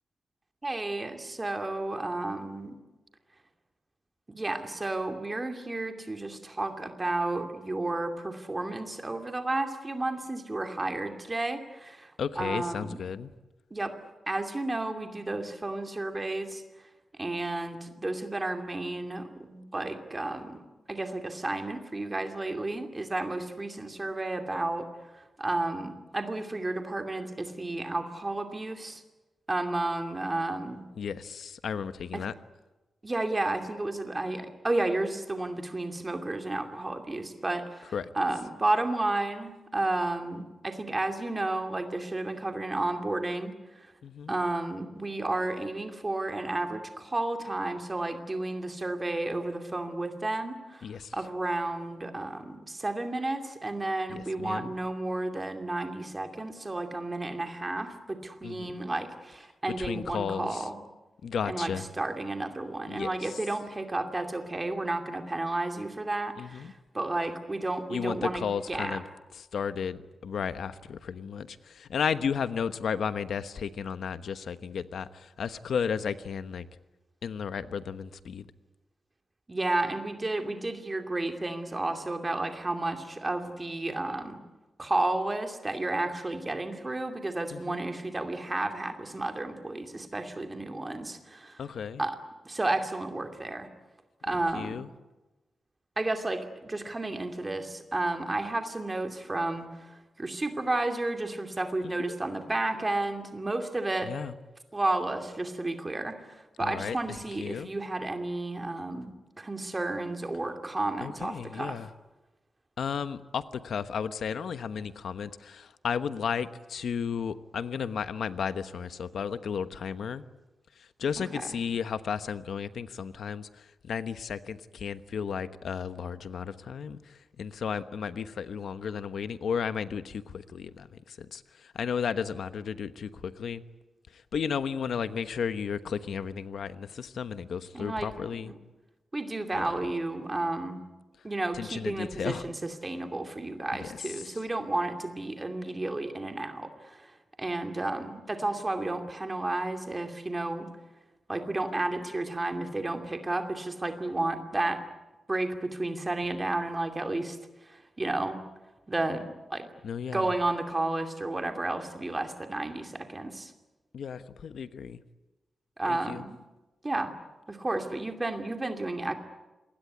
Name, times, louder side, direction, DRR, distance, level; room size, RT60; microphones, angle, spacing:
voice 1, 0.6-2.8 4.3-12.1 12.4-13.0 13.7-13.9 14.3-16.6 17.2-20.6 20.9-24.9 25.1-29.0 29.5-30.8 32.1-32.2 33.0-43.5 44.3-50.9 51.1-60.8 61.5-69.0 79.5-84.4 84.8-91.6 92.0-92.2 92.4-93.7 94.2-94.8 96.0-99.9 100.2-104.1 104.7-109.1 109.4-111.8 137.7-138.1 138.4-138.5 139.1-140.8 141.2-150.7 151.3-154.8 155.3-157.4 157.7-158.4 158.9-159.7 160.1-163.5 165.8-166.4 166.8-167.1 167.5-169.1, right 2 dB, 20° right, 6 dB, 2.6 m, -32 dB
voice 2, 12.2-13.3 31.0-32.3 37.9-38.1 44.0-44.4 50.8-51.1 54.1-54.7 58.4-58.8 59.8-60.7 61.2-61.8 62.9-63.3 66.4-66.7 67.9-69.0 69.3-76.7 77.2-78.4 87.5-87.8 91.6-92.0 94.5-94.9 101.8-102.2 104.0-104.3 106.6-107.7 111.0-111.9 112.8-120.2 120.8-133.6 134.1-138.5 139.5-139.7 141.5-142.4 143.8-144.4 159.8-160.3 163.9-165.0 165.8-166.2, left 7 dB, 75° left, 12 dB, 1.1 m, -34 dB
26.5 x 21.0 x 9.5 m, 1.1 s
wide cardioid pair, 175°, 0 cm